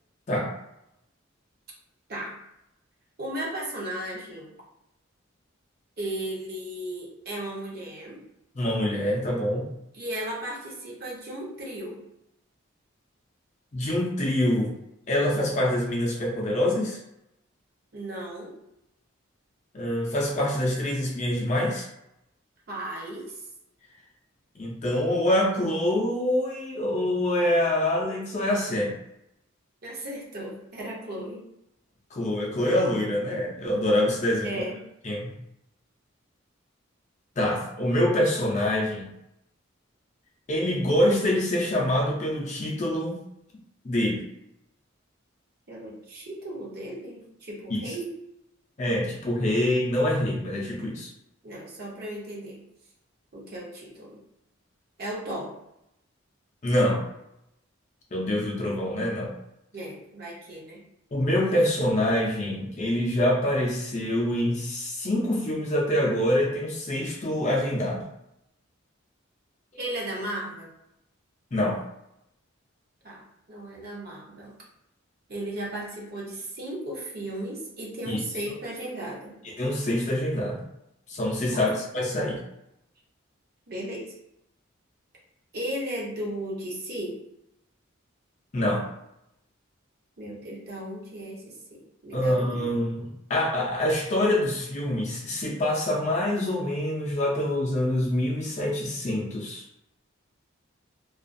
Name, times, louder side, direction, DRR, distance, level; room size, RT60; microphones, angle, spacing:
voice 1, 3.2-4.5 6.0-8.2 9.9-12.0 17.9-18.6 22.7-23.5 29.8-31.4 34.4-34.8 45.7-48.1 51.4-52.6 53.3-54.2 55.0-55.5 59.7-60.8 69.8-70.7 73.0-74.5 75.3-79.4 81.5-81.8 83.7-84.1 85.5-87.1 90.2-92.6, right 1 dB, 45° right, -4 dB, 0.7 m, -35 dB
voice 2, 8.5-9.7 13.7-14.7 15.1-17.0 19.7-21.9 24.6-28.9 32.1-34.5 35.0-35.3 37.4-39.1 40.5-43.2 43.8-44.2 47.7-47.8 48.8-51.1 56.6-57.0 58.1-59.3 61.1-68.1 71.5-71.8 78.1-78.2 79.4-80.6 81.1-82.4 88.5-88.8 92.1-99.6, left 1 dB, 35° left, -2 dB, 0.4 m, -25 dB
2.4 x 2.3 x 2.5 m, 0.83 s
head